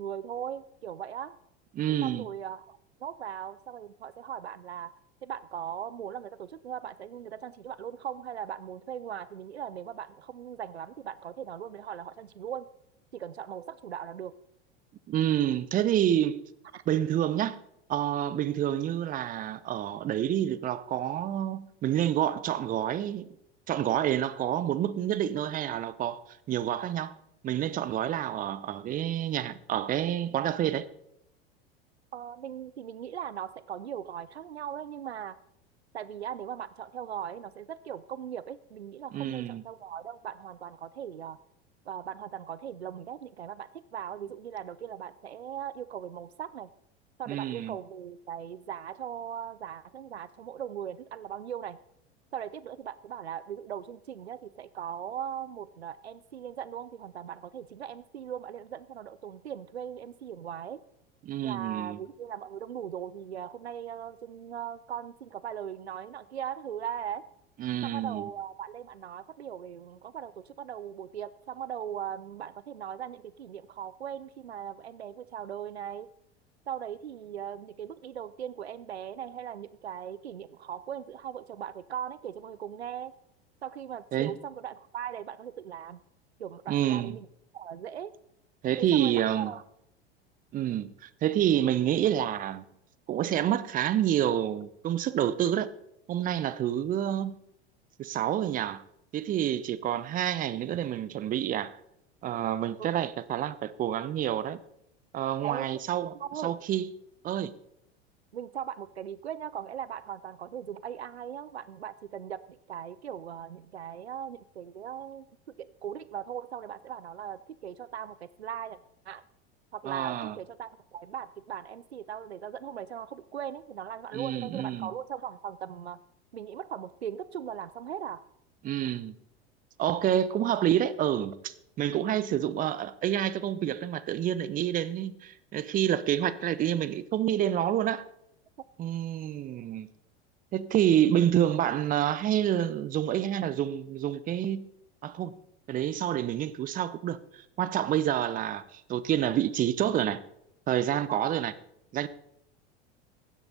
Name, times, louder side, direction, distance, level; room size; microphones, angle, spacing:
voice 1, 0.0-1.4 2.0-5.0 5.2-12.7 13.1-14.3 16.7-16.8 32.1-35.4 35.9-41.4 41.9-46.7 47.2-51.8 52.3-60.8 61.4-67.3 67.8-76.1 76.7-83.1 83.6-86.0 86.4-87.3 87.5-88.1 88.8-89.6 102.8-102.9 105.4-105.8 106.2-106.5 108.3-115.3 115.6-119.2 119.7-126.0 126.3-128.2 151.1-151.4, right 9 dB, 80° right, 0.6 m, -39 dB
voice 2, 1.7-2.3 15.1-16.4 16.9-17.6 17.9-23.4 23.7-26.2 26.5-27.1 27.4-30.9 39.1-39.6 47.3-47.8 61.2-62.0 67.6-68.2 84.1-84.3 86.7-87.1 88.6-89.5 90.5-92.7 93.1-95.7 96.1-97.3 98.0-98.8 99.1-101.8 102.2-104.6 105.1-106.1 106.4-106.9 107.2-107.5 119.9-120.4 124.1-124.9 128.6-129.1 129.8-138.0 138.8-139.9 140.5-144.7 145.0-145.3 145.7-150.2 150.7-151.5 151.9-152.1, right 11 dB, 25° right, 0.7 m, -28 dB
16.0 x 11.0 x 4.0 m
figure-of-eight pair, 80°, 32 cm